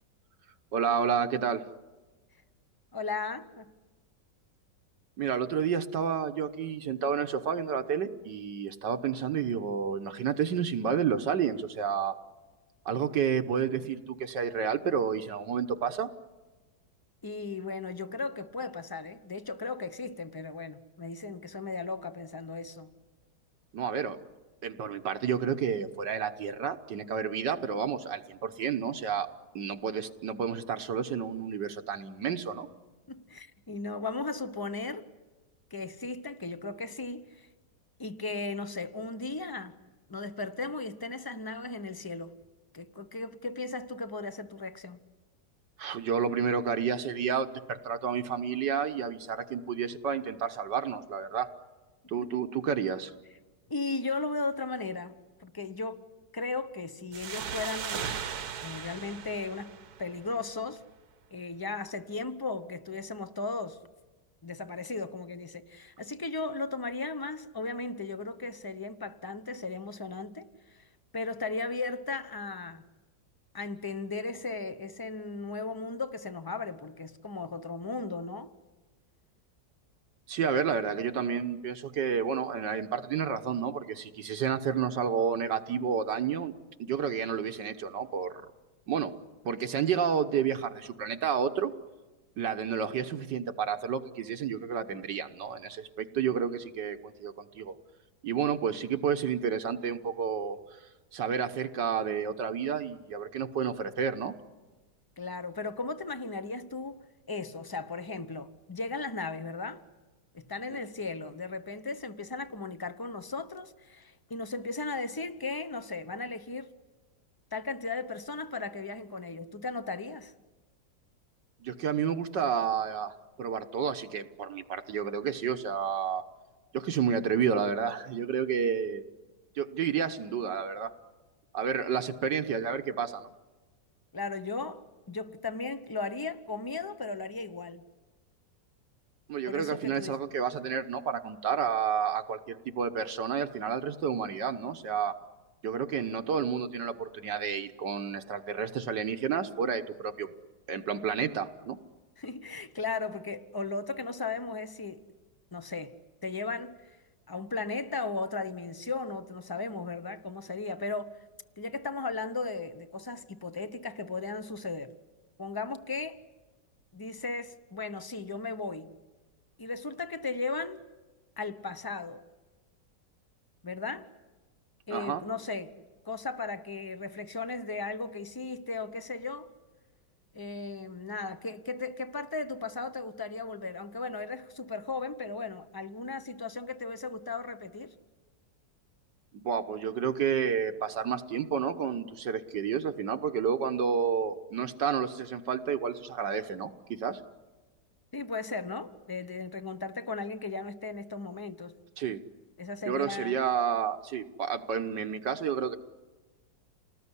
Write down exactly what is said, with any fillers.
Hola, hola, ¿qué tal? Hola. Mira, el otro día estaba yo aquí sentado en el sofá viendo la tele y estaba pensando y digo, imagínate si nos invaden los aliens, o sea, algo que puedes decir tú que sea irreal, pero ¿y si en algún momento pasa? Y bueno, yo creo que puede pasar, ¿eh? De hecho, creo que existen, pero bueno, me dicen que soy media loca pensando eso. No, a ver, o- eh, por mi parte yo creo que fuera de la Tierra tiene que haber vida, pero vamos, al cien por ciento, ¿no? O sea, no puedes, no podemos estar solos en un universo tan inmenso, ¿no? Y no, vamos a suponer que existen, que yo creo que sí, y que, no sé, un día nos despertemos y estén esas naves en el cielo. ¿Qué, qué, qué piensas tú que podría ser tu reacción? Yo lo primero que haría sería despertar a toda mi familia y avisar a quien pudiese para intentar salvarnos, la verdad. ¿Tú, tú, tú qué harías? Y yo lo veo de otra manera, porque yo creo que si ellos fueran eh, realmente unos peligrosos, eh, ya hace tiempo que estuviésemos todos desaparecidos, como quien dice. Así que yo lo tomaría más, obviamente, yo creo que sería impactante, sería emocionante, pero estaría abierta a, a entender ese, ese nuevo mundo que se nos abre, porque es como otro mundo, ¿no? Sí, a ver, la verdad que yo también pienso que, bueno, en, en parte tienes razón, ¿no? Porque si quisiesen hacernos algo negativo o daño, yo creo que ya no lo hubiesen hecho, ¿no? Por, bueno, porque se han llegado de viajar de su planeta a otro, la tecnología es suficiente para hacer lo que quisiesen, yo creo que la tendrían, ¿no? En ese aspecto yo creo que sí que coincido contigo. Y bueno, pues sí que puede ser interesante un poco saber acerca de otra vida y a ver qué nos pueden ofrecer, ¿no? Claro, pero ¿cómo te imaginarías tú eso? O sea, por ejemplo, llegan las naves, ¿verdad? Están en el cielo, de repente se empiezan a comunicar con nosotros y nos empiezan a decir que, no sé, van a elegir tal cantidad de personas para que viajen con ellos. ¿Tú te anotarías? Yo es que a mí me gusta probar todo, así que por mi parte yo creo que sí, o sea, yo es que soy muy atrevido, la verdad. Yo creo que yo, yo iría sin duda, la verdad. A ver las experiencias y a ver qué pasa, ¿no? Claro, yo, yo también lo haría con miedo, pero lo haría igual, Bueno, yo por creo que al eso que final tú es algo dices. que vas a tener, ¿no? Para contar a, a cualquier tipo de persona y al final al resto de humanidad, ¿no? O sea, yo creo que no todo el mundo tiene la oportunidad de ir con extraterrestres o alienígenas fuera de tu propio, en plan, planeta, ¿no? Claro, porque o lo otro que no sabemos es si, no sé, te llevan a un planeta o a otra dimensión, no, no sabemos, ¿verdad? ¿Cómo sería? Pero ya que estamos hablando de, de cosas hipotéticas que podrían suceder, pongamos que dices, bueno, sí, yo me voy, y resulta que te llevan al pasado, ¿verdad? Eh, no Ajá. sé, cosa para que reflexiones de algo que hiciste o qué sé yo. Eh, nada, ¿qué, qué, te- qué parte de tu pasado te gustaría volver? Aunque bueno, eres súper joven, pero bueno, ¿alguna situación que te hubiese gustado repetir? Buah, pues yo creo que pasar más tiempo, ¿no? Con tus seres queridos al final, porque luego cuando no están o los echas en falta, igual eso se agradece, ¿no? Quizás. Sí, puede ser, ¿no? De, de reencontrarte con alguien que ya no esté en estos momentos. Sí. Esa Yo creo que sería, sería, sí, pa- pa- en, en mi caso yo creo que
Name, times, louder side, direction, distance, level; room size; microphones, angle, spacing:
voice 1, 0.7-1.6 5.2-12.2 12.9-16.1 23.7-24.2 24.6-29.3 29.6-32.7 45.8-51.5 52.1-53.1 80.3-86.5 86.8-88.5 88.9-89.1 89.5-91.7 92.4-97.8 98.2-100.8 101.1-104.3 110.7-110.8 121.6-126.3 126.7-129.0 129.6-130.9 131.5-133.3 139.3-145.1 145.6-150.3 150.7-151.8 174.9-175.2 189.3-197.2 202.0-202.2 202.9-205.8, right 7 dB, 75° right, 1.8 m, -30 dB
voice 2, 2.9-3.7 17.2-22.9 33.1-35.1 35.7-37.5 38.0-39.8 40.1-42.3 42.7-45.0 52.2-52.4 53.7-56.0 56.3-58.1 58.6-59.7 60.0-60.8 61.3-63.8 64.4-70.8 71.1-72.8 73.5-78.5 105.2-109.8 110.3-116.7 117.5-120.3 134.1-134.8 135.1-137.8 139.5-140.1 152.2-155.0 155.5-155.9 156.2-156.8 157.3-161.1 161.6-164.9 165.4-166.2 166.9-168.9 169.6-170.8 171.4-172.2 173.6-174.1 174.9-175.7 176.0-179.5 180.3-187.9 198.1-201.8 202.6-203.4, left 3 dB, 15° left, 0.8 m, -36 dB
sound 1, 57.1-60.5, right 8 dB, 60° right, 1.5 m, -38 dB
29.0 x 19.5 x 9.9 m
omnidirectional pair, 1.9 m